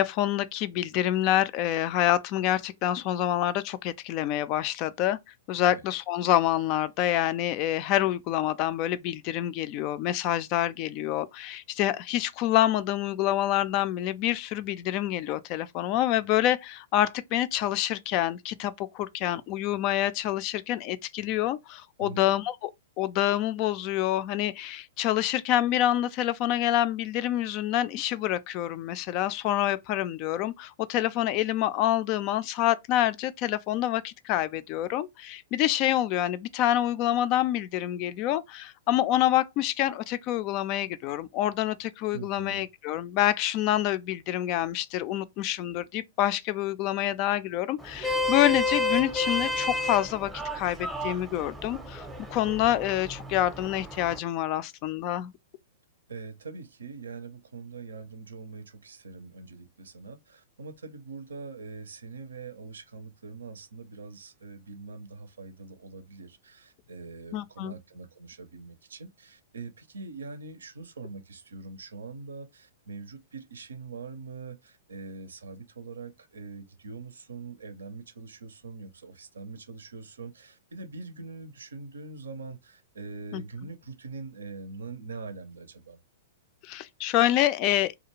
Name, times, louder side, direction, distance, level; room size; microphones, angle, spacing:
voice 1, 0.0-5.2 5.5-22.7 23.0-55.3 67.3-67.8 83.3-83.4 86.6-87.9, left 13 dB, 45° left, 0.3 m, -27 dB
voice 2, 22.0-22.4 42.1-42.6 56.1-86.0, right 4 dB, 80° right, 0.6 m, -43 dB
Vehicle horn car horn honking, 47.8-54.2, left 2 dB, 5° right, 0.6 m, -31 dB
2.5 x 2.2 x 3.0 m
hypercardioid pair, 110°, 0 cm